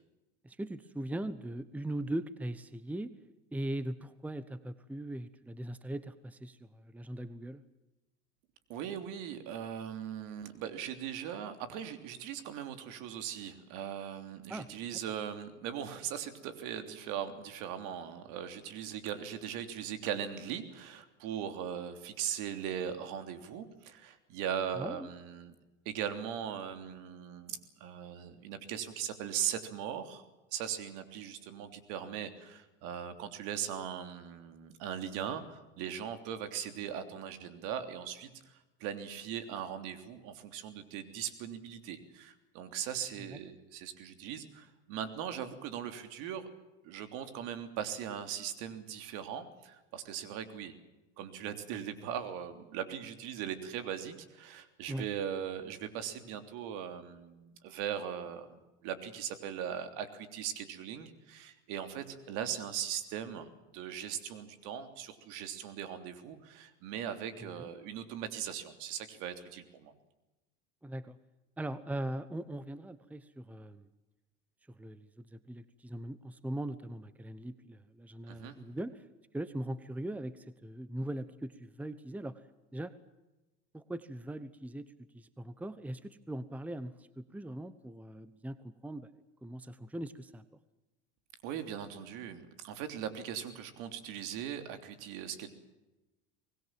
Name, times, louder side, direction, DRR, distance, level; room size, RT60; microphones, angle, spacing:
voice 1, 0.4-3.1 3.5-7.6 14.5-14.7 24.8-25.1 43.2-43.4 54.9-55.1 67.4-67.7 70.8-71.2 71.6-73.9 74.7-79.1 79.3-82.4 82.7-82.9 83.7-89.1 89.4-90.4, right 1 dB, 5° right, 14 dB, 1.0 m, -40 dB
voice 2, 8.7-25.5 25.8-30.2 30.5-46.5 46.8-50.7 51.2-63.5 63.7-69.9 78.3-78.6 91.4-95.5, right 9 dB, 65° right, 8 dB, 3.3 m, -39 dB
24.5 x 20.0 x 7.6 m, 1.1 s
supercardioid pair, 120°, 34 cm